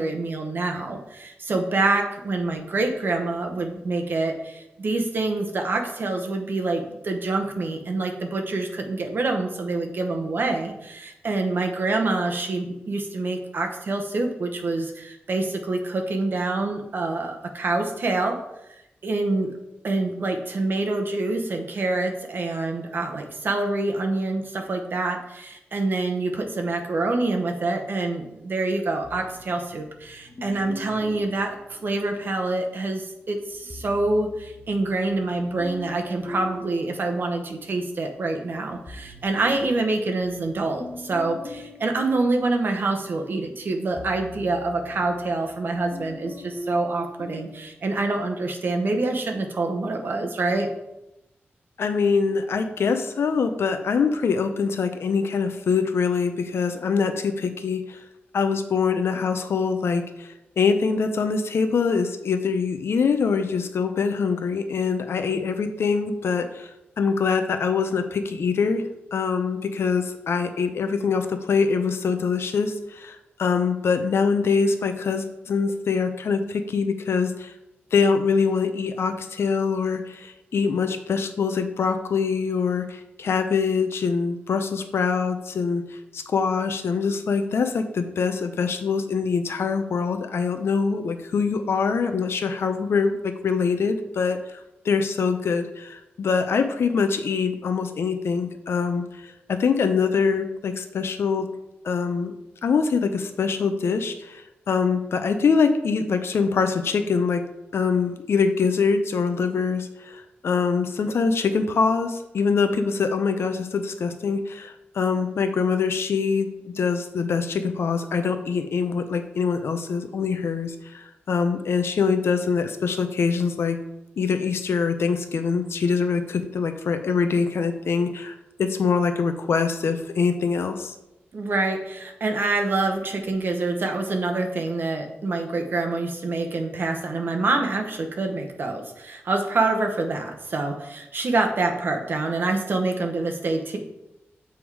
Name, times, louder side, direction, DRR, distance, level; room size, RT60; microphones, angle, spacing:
voice 1, 0.0-18.4 19.0-19.5 19.8-50.7 131.3-143.8, right 2 dB, 55° right, 4 dB, 0.9 m, -26 dB
sound 1, 29.0-32.5 33.5-37.9 38.4-47.6, left 2 dB, 25° left, 0.7 m, -42 dB
voice 2, 51.8-58.0 58.3-66.7 67.0-68.8 69.1-77.5 77.9-85.8 86.1-94.6 94.8-101.5 101.8-102.3 102.6-107.4 107.7-123.8 124.2-130.9, left 5 dB, 75° left, 8 dB, 0.6 m, -24 dB
7.8 x 3.5 x 4.7 m, 0.92 s
wide cardioid pair, 155°, 4 cm